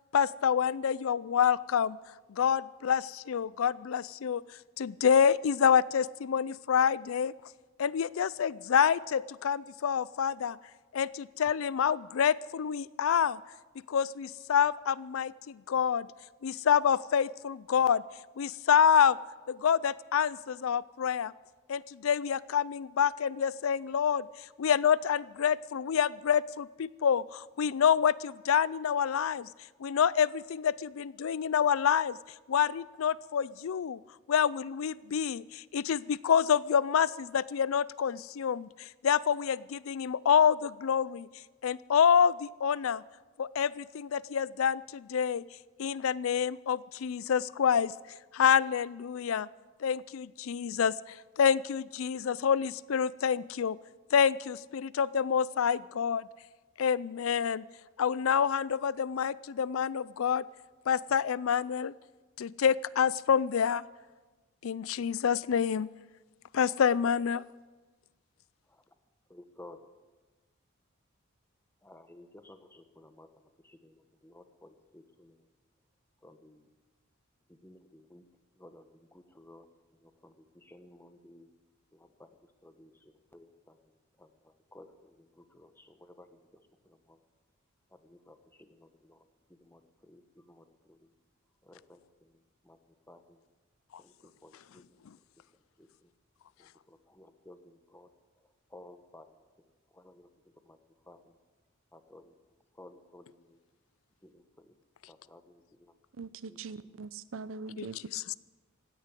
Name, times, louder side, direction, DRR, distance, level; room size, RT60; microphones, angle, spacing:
voice 1, 0.1-2.0 2.3-4.4 4.8-7.3 7.8-10.6 10.9-13.4 13.9-16.1 16.4-18.0 18.4-19.2 19.5-21.3 21.7-24.3 24.6-29.5 29.8-32.2 32.5-34.0 34.3-41.3 41.6-43.0 43.4-45.4 45.8-47.9 48.3-49.5 49.8-53.8 54.1-56.3 56.8-57.7 58.0-60.4 60.9-61.9 62.4-63.8 64.6-65.9 66.5-67.4 107.8-107.9 108.1-108.3, left 7 dB, 75° left, 21 dB, 0.4 m, -27 dB
voice 2, 69.3-69.8 71.8-73.3 73.6-75.4 76.2-76.7 77.5-78.2 78.6-79.7 80.0-81.5 81.9-82.3 82.6-83.8 84.2-84.3 84.7-86.4 86.8-87.2 87.9-89.2 89.6-91.0 91.6-92.3 92.6-92.8 93.1-93.4 94.0-94.8 95.8-95.9 96.6-98.1 98.7-99.3 99.9-100.3 100.7-100.8 101.1-101.3 101.9-102.3 102.8-103.6 104.2-104.7 105.1-105.9 106.5-106.6, left 1 dB, 10° left, 9 dB, 0.9 m, -55 dB
voice 3, 106.2-108.0, right 4 dB, 65° right, 16 dB, 0.6 m, -42 dB
16.5 x 10.0 x 8.3 m, 1.3 s
head